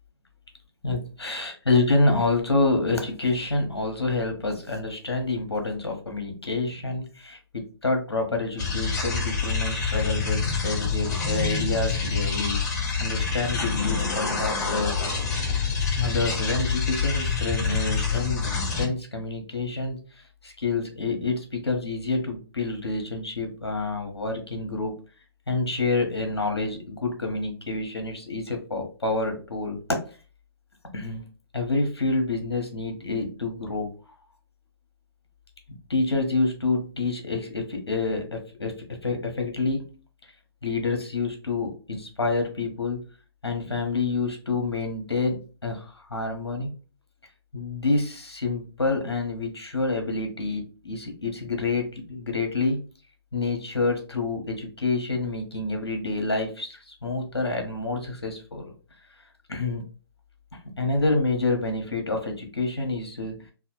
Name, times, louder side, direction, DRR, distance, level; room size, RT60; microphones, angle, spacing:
voice 1, 0.8-12.6 13.0-14.9 15.9-18.4 18.8-20.0 20.4-25.0 25.5-29.8 30.9-31.2 31.5-33.9 35.9-39.9 40.6-43.0 43.4-46.7 47.5-52.8 53.3-58.7 59.5-59.8 60.8-63.4, left 3 dB, 75° left, 3 dB, 1.1 m, -27 dB
sound 1, 8.6-18.8, left 5 dB, 40° left, 0.9 m, -26 dB
3.3 x 2.3 x 2.9 m, 0.36 s
figure-of-eight pair, 130°, 13 cm